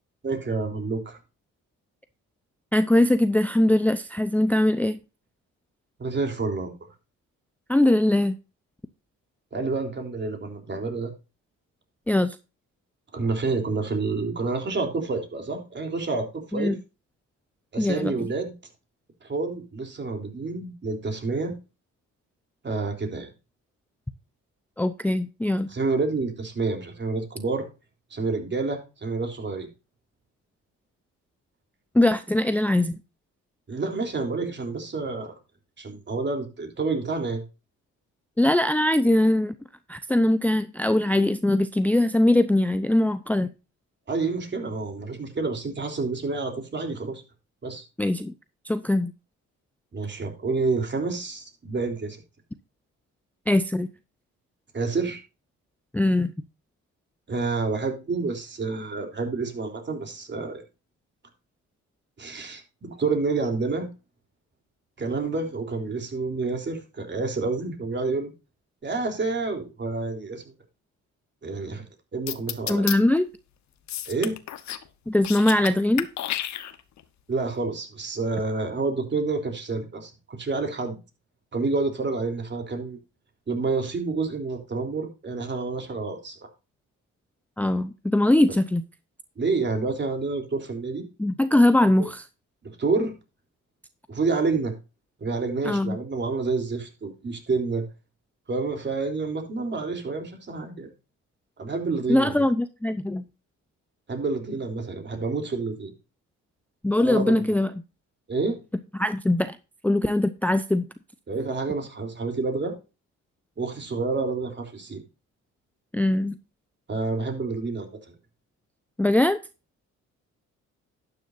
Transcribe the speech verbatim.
ازيك يا ملوك؟ انا كويسه جدا الحمد لله. استاذ حازم، انت عامل ايه؟ انا زي الفل والله. الحمد لله. تعالي بقى نكمل اللي كنا بنعمله ده. يلا. كنا فين؟ كنا في ال... كنا هنخش على التوب فايف بقى، صح؟ يعني نخش على التوب مم. فايف. يلا اسامي بينا. ولاد اطفال لسه مولودين للتسميه. آه كده يعني. اوكي يلا. اسامي ولاد للتسميه، مش اسامي ولاد كبار. اسامي رجاله، اسامي ولاد صغيرين. براحتي، نقي اللي انا عايزاه. لا ماشي، انا بقول لك عشان بس آه، عشان هو ده التوبيك بتاعنا يعني. لا لا، انا عادي. انا حاسه ان ممكن اقول عادي اسم راجل كبير هسميه لابني عادي، انا معقده. عادي، ايه المشكله؟ هو مفيش مشكله، بس انت حاسه ان الاسم لاقي على طفل عادي خلاص. بس. ماشي. شكرا. ماشي، يلا قولي الخامس ده انت يا ستي. اسف. آسر. امم أه بحبه، بس أه بحب الاسم عامة، بس أه دكتور النادي عندنا كان أنبغ، وكان باسمه ابني ياسر، كان ياسر قصدي، كان بيقعد يقول ياسر، فيعني اسمه يعني ابنه كان بيصعب انت عليا. متنمر؟ إيه؟ انت بتنمر على دغين؟ لا خالص، بس أه هو الدكتور ده ما كانش سالك أصلا، ما كانش بيعالج حد، كان بيجي يقعد يتفرج علينا، فكان لما يصيبه جزء من التنمر يعني إحنا ما عملناش حاجة غلط الصراحة. اه، انت مريض شكلك. ليه؟ يعني دلوقتي عندنا دكتور في النادي. محتاج كهرباء على المخ. دكتور المفروض يعالجنا، ما بيعالجناش، اه. بيعملنا معاملة زي الزفت وبيشتمنا. فاهم؟ فيعني لما تنمر عليه شوية مش هيحصل حاجة يعني. أنا بحب اللطيفين لا على طبعا، فكرة. مش حاجه. بحب اللطيفين عامة يعني، بحب أموت في اللطيفين. بقول لربنا أعرف. كده بقى. إيه؟ انت بتتعذب بقى، قول له كده انت بتتعذب. لقيت على حاجة، أنا صح- صاحبتي لدغة، وأختي الصغيرة لدغة في حرف السين. امم أنا بحب اللطيفين عامة يعني. بجد.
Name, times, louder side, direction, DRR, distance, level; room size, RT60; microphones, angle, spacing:
voice 1, 0.2-1.2 6.0-6.7 9.5-11.1 13.1-16.8 17.7-18.5 19.2-21.5 22.6-23.3 25.7-27.7 28.1-29.7 33.7-35.4 35.8-37.4 44.1-47.2 47.6-47.8 49.9-52.2 54.7-55.2 57.3-60.6 62.2-63.9 65.0-68.3 68.8-70.4 71.4-71.8 72.1-72.9 74.1-74.4 77.3-81.0 81.5-83.0 83.5-86.5 89.4-91.0 92.0-92.1 92.6-93.1 94.1-94.7 95.2-97.8 98.5-100.9 101.6-102.4 104.1-105.9 107.0-107.4 108.3-108.6 111.3-112.7 113.6-115.0 116.9-118.0, right 3 dB, 35° right, 4 dB, 3.5 m, -28 dB
voice 2, 2.7-5.0 7.7-8.4 12.1-12.4 16.5-16.8 17.8-18.3 24.8-25.7 31.9-33.0 38.4-39.5 39.9-43.5 48.0-48.3 48.6-49.1 53.5-53.9 55.9-56.3 72.7-73.3 75.1-76.1 87.6-88.8 91.2-92.3 95.6-96.0 102.1-103.2 106.8-107.7 108.9-109.6 109.8-110.9 115.9-116.4 119.0-119.4, left 1 dB, 5° left, 11 dB, 0.6 m, -21 dB
sound 1, 72.3-73.0 73.9-74.9 75.1-75.7 76.0-77.0, left 11 dB, 65° left, 1.1 m, -31 dB
12.0 x 9.6 x 2.6 m, 0.30 s
cardioid pair, 90°, 30 cm